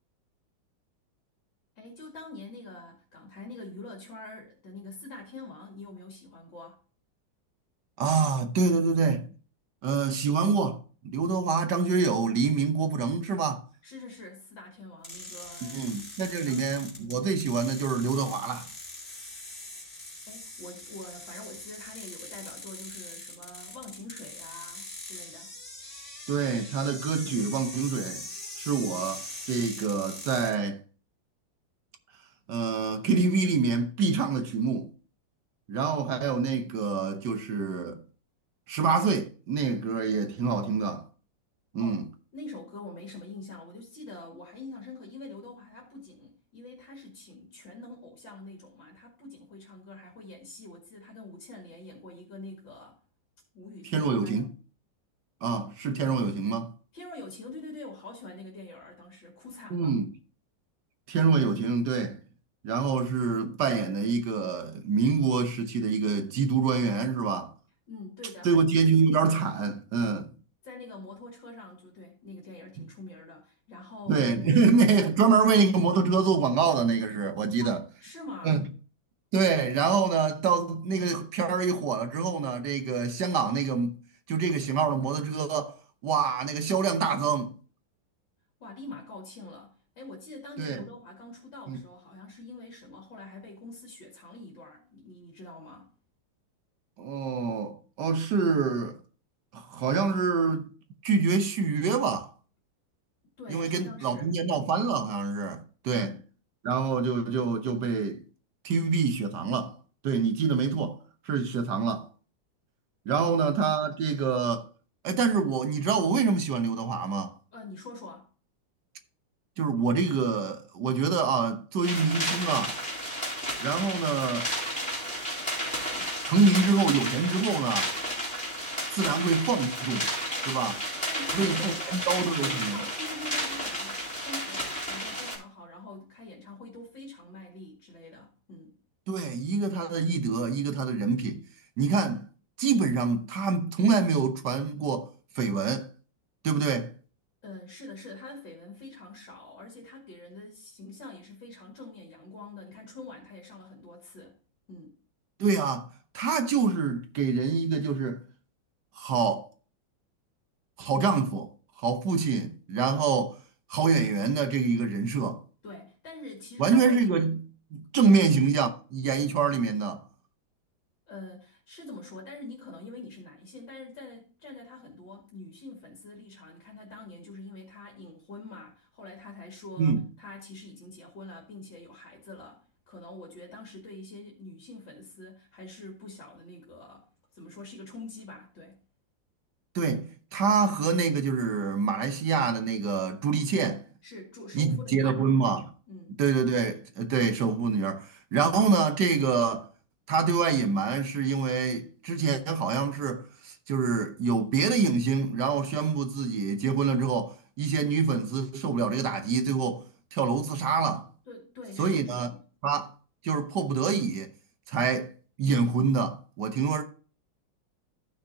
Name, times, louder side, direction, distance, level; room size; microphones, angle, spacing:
voice 1, 1.8-6.8 13.8-15.9 16.4-16.7 17.0-17.2 20.3-25.5 41.8-42.1 42.3-53.0 53.5-54.5 56.9-60.0 67.9-68.5 70.6-74.7 77.6-78.6 88.6-95.9 103.4-104.3 105.9-106.2 113.1-113.3 117.5-118.3 131.0-138.8 147.4-154.4 154.7-155.0 165.6-167.0 168.0-168.2 171.1-188.8 194.0-195.3 195.9-196.2 211.3-212.4, left 2 dB, 70° left, 2.8 m, -45 dB
voice 2, 8.0-9.3 9.8-10.8 11.0-13.6 15.6-18.7 26.3-28.3 28.6-30.8 32.5-34.9 35.7-38.0 38.7-41.0 41.7-42.0 53.8-54.5 55.4-56.7 59.7-60.1 61.1-62.2 62.6-67.5 68.4-70.3 72.8-72.9 74.1-77.8 78.4-78.7 79.3-84.0 84.3-85.8 86.0-87.5 90.6-90.8 91.7-91.8 97.0-99.0 99.5-100.7 101.0-102.3 103.5-106.1 106.6-108.2 108.6-109.7 110.0-111.0 111.3-112.1 113.1-114.6 115.0-117.3 119.6-122.8 123.6-124.5 126.2-127.9 128.9-130.1 130.4-130.8 131.3-132.8 139.1-141.4 141.8-142.2 142.6-145.1 145.4-145.9 146.4-146.9 155.4-155.9 156.1-158.2 159.0-159.5 160.8-161.5 161.8-163.4 163.7-165.4 166.6-167.4 167.7-170.0 179.8-180.0 189.7-193.8 194.5-195.7 196.2-198.1 198.3-199.7 200.1-209.8 210.1-211.1 211.8-212.3 212.6-212.9 213.2-214.3 214.7-215.1 215.4-216.8, right 5 dB, 65° right, 1.4 m, -26 dB
sound 1, 15.0-30.6, left 1 dB, 25° left, 3.5 m, -42 dB
sound 2, 121.8-135.4, equal, 5° left, 3.3 m, -32 dB
14.0 x 6.1 x 2.8 m
omnidirectional pair, 2.1 m